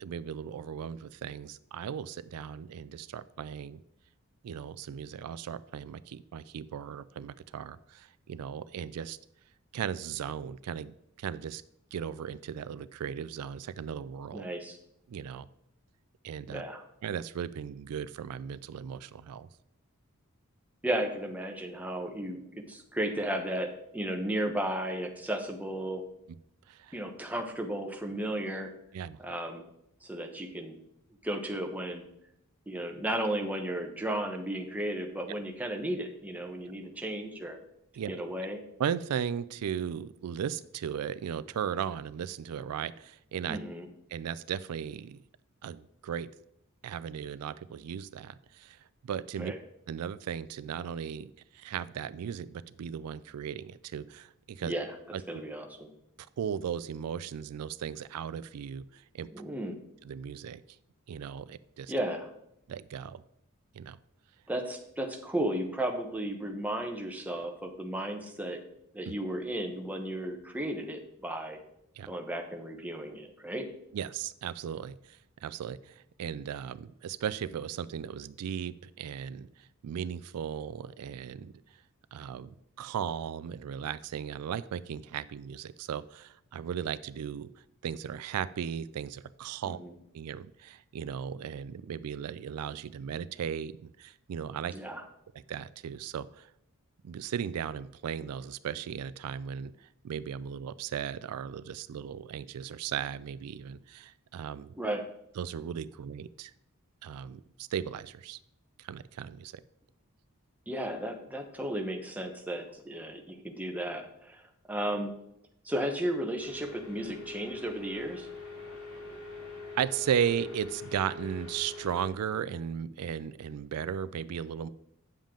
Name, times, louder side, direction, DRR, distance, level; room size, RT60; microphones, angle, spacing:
voice 1, 0.0-3.8 4.4-9.2 9.7-11.6 11.9-14.5 15.1-15.5 16.2-16.6 17.0-19.5 26.7-27.0 28.9-29.2 37.9-38.1 38.8-43.6 44.1-45.2 45.6-46.3 46.8-48.8 49.0-49.5 49.9-54.7 55.1-55.2 56.4-59.3 60.0-60.6 61.1-61.9 62.7-63.2 63.7-64.0 69.1-69.2 72.0-72.1 73.9-81.5 82.1-87.5 87.8-89.8 90.1-94.7 95.5-96.5 97.0-104.7 105.4-106.5 107.0-108.4 108.8-109.5 119.8-124.7, right 8 dB, 85° right, 16 dB, 0.4 m, -36 dB
voice 2, 14.3-14.8 16.5-16.8 20.8-26.0 26.9-28.7 29.2-29.7 30.0-30.8 31.2-32.0 32.7-37.6 38.1-38.6 43.5-43.9 49.4-49.6 54.6-54.9 55.3-55.9 59.3-59.8 61.9-62.3 64.5-68.6 68.9-71.6 72.0-73.7 89.6-89.9 94.7-95.0 104.7-105.0 110.7-114.4 114.7-115.1 115.6-118.3, right 1 dB, 5° right, 3 dB, 0.9 m, -34 dB
sound 1, 116.4-122.1, left 3 dB, 65° left, 3.3 m, -44 dB
8.8 x 7.3 x 3.8 m, 0.78 s
head